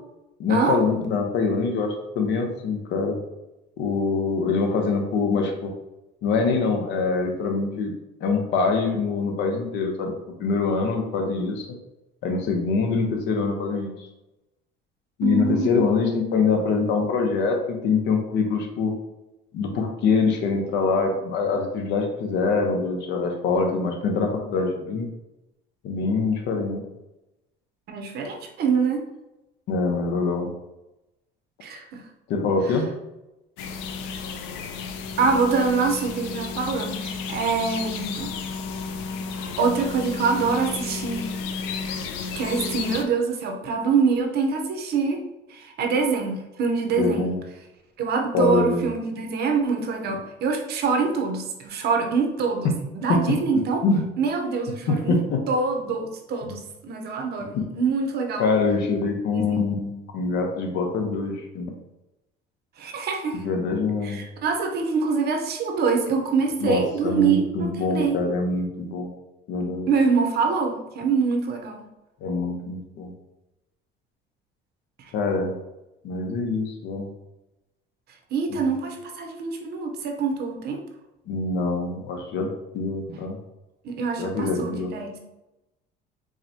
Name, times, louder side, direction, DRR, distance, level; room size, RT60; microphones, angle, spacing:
voice 1, 0.4-3.2 3.8-5.7 6.2-7.9 8.2-11.7 12.2-13.9 15.2-18.9 19.5-25.1 25.8-26.8 29.7-30.5 32.3-32.9 46.9-47.4 48.3-48.9 53.1-53.4 53.8-54.0 54.9-55.4 56.5-56.6 57.5-57.7 58.4-61.7 63.3-64.2 66.6-69.1 69.5-69.9 72.2-73.1 75.1-75.6 76.0-77.1 78.5-78.7 81.3-83.4 84.2-84.9, left 4 dB, 70° left, 3 dB, 0.8 m, -24 dB
voice 2, 15.2-15.8 27.9-29.1 31.6-32.0 35.2-38.3 39.6-41.3 42.3-45.2 45.5-47.3 48.0-52.7 52.9-53.8 54.2-55.2 55.5-58.5 59.3-59.7 62.8-63.4 64.0-68.2 69.9-71.8 78.3-80.8 83.1-83.2 83.8-85.2, right 5 dB, 55° right, 3 dB, 0.7 m, -25 dB
sound 1, 33.6-43.0, left 5 dB, 90° left, 0.4 m, -32 dB
4.8 x 2.2 x 2.7 m, 0.94 s
cardioid pair, 110°, 20 cm